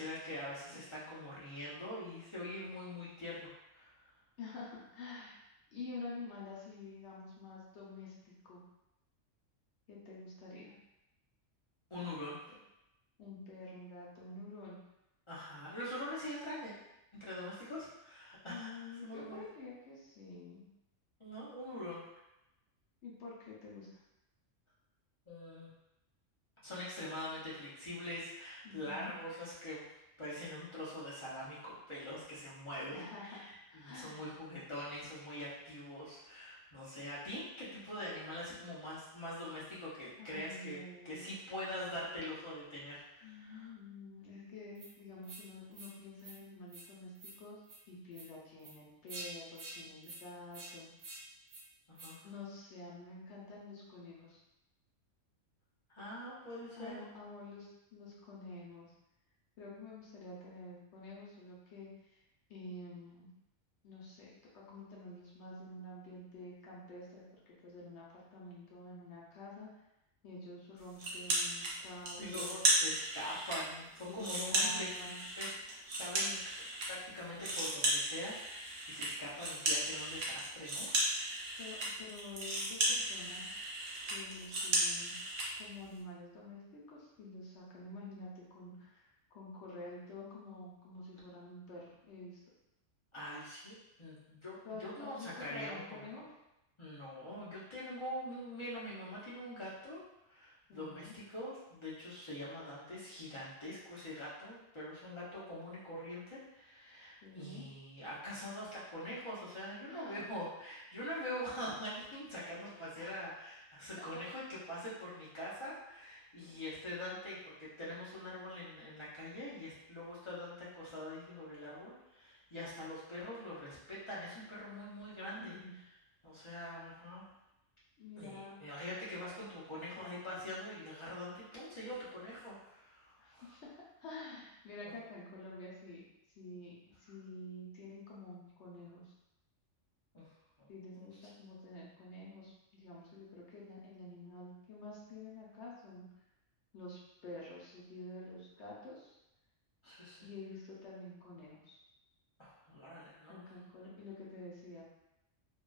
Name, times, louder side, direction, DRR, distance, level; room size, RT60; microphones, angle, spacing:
voice 1, 0.0-4.1 11.9-12.4 15.3-16.7 17.1-19.4 21.2-22.0 25.3-25.7 26.6-29.8 30.2-43.7 51.9-52.3 55.9-57.0 72.2-75.1 75.4-75.5 76.0-76.4 76.9-80.9 93.1-96.3 96.8-100.0 100.3-125.8 126.2-127.3 128.2-133.6 134.8-135.0 140.1-140.3 140.6-140.7 140.9-141.3 149.8-150.3 152.4-153.4, left 1 dB, 40° left, -9 dB, 0.4 m, -44 dB
voice 2, 4.4-5.3 5.7-8.6 9.9-10.7 13.2-14.8 18.5-20.6 23.0-24.0 28.6-29.1 32.9-34.3 40.2-41.3 43.2-47.6 47.9-50.9 52.2-54.4 56.8-58.9 59.6-62.1 62.5-63.3 63.8-69.7 70.2-72.6 74.1-75.2 81.6-83.6 84.1-85.1 85.6-92.4 94.6-96.2 100.7-101.1 107.2-107.7 109.9-110.2 113.0-113.1 113.9-114.2 125.4-125.7 128.0-128.5 130.0-130.1 133.2-136.0 136.4-139.1 140.7-146.1 146.7-149.1 150.2-151.8 153.3-154.8, left 2 dB, 70° left, -5 dB, 0.9 m, -49 dB
sound 1, 44.8-44.9 45.2-45.4 45.7-45.9 46.2-46.4 46.7-46.9 47.2-47.4 47.6-47.8 48.1-48.3 48.6-48.7 49.1-49.3 49.6-49.8 50.0-50.2 50.5-50.7 51.0-51.2 51.5-51.6 52.0-52.1, right 2 dB, 85° right, 1.0 m, -48 dB
sound 2, 71.0-71.7 72.0-73.6 74.0-76.9 77.2-85.5, right 1 dB, 55° right, 0.6 m, -35 dB
2.6 x 2.2 x 2.3 m, 0.89 s
omnidirectional pair, 1.3 m